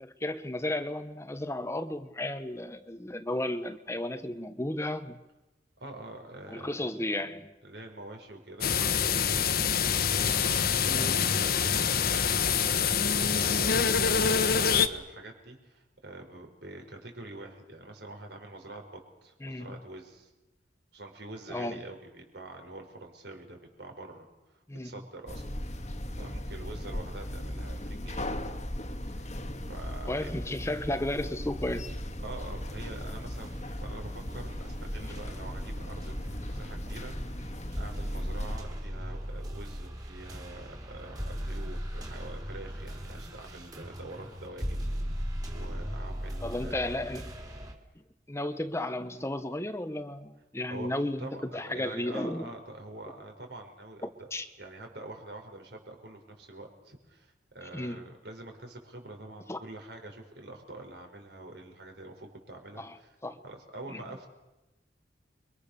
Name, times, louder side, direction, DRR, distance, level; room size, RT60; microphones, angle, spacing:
voice 1, 0.0-5.2 6.5-7.5 19.4-19.8 21.5-21.8 24.7-24.9 30.1-31.9 46.4-47.3 48.3-52.5 54.0-54.5 57.6-58.0 59.5-59.6 62.8-63.0 63.2-63.4 63.9-64.0, left 1 dB, 15° left, 10 dB, 0.9 m, -34 dB
voice 2, 5.8-6.8 7.6-20.3 20.9-28.3 29.1-29.3 29.7-30.3 32.2-36.1 36.5-44.8 45.5-46.9 50.7-50.9 51.2-54.3 54.6-63.2 63.4-64.3, right 2 dB, 65° right, 3 dB, 5.8 m, -45 dB
sound 1, 8.6-14.9, left 6 dB, 55° left, 1.3 m, -25 dB
sound 2, 25.3-38.6, left 1 dB, 40° left, 1.7 m, -37 dB
Horror Action, 32.5-47.7, equal, 20° right, 3.6 m, -39 dB
30.0 x 23.5 x 6.9 m, 1.0 s
head